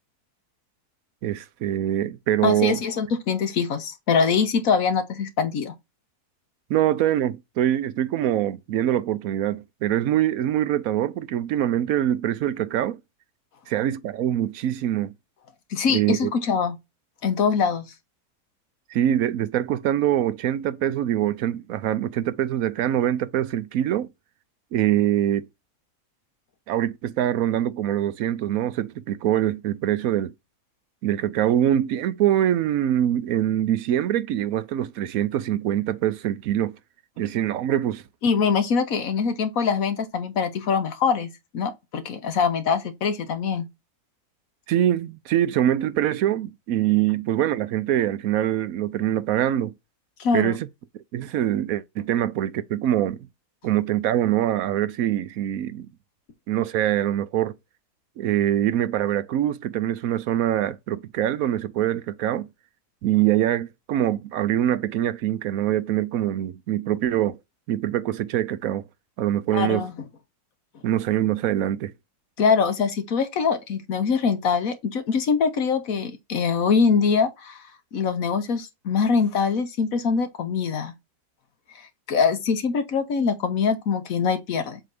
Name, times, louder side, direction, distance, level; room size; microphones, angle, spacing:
voice 1, 1.2-2.8 6.7-13.0 13.7-15.1 15.9-16.3 18.9-24.1 24.7-25.5 26.7-30.3 31.0-36.8 37.2-38.0 44.7-49.7 50.3-50.7 51.1-53.3 53.6-55.9 56.5-57.5 58.2-62.5 63.0-67.4 67.7-68.8 69.2-69.9 70.8-71.9, right 12 dB, 75° right, 1.0 m, -24 dB
voice 2, 2.4-5.7 15.7-16.8 17.2-17.8 38.2-43.6 50.2-50.6 69.5-69.9 72.4-80.9 81.7-84.8, left 5 dB, 65° left, 1.3 m, -23 dB
7.6 x 2.7 x 4.9 m
omnidirectional pair, 1.6 m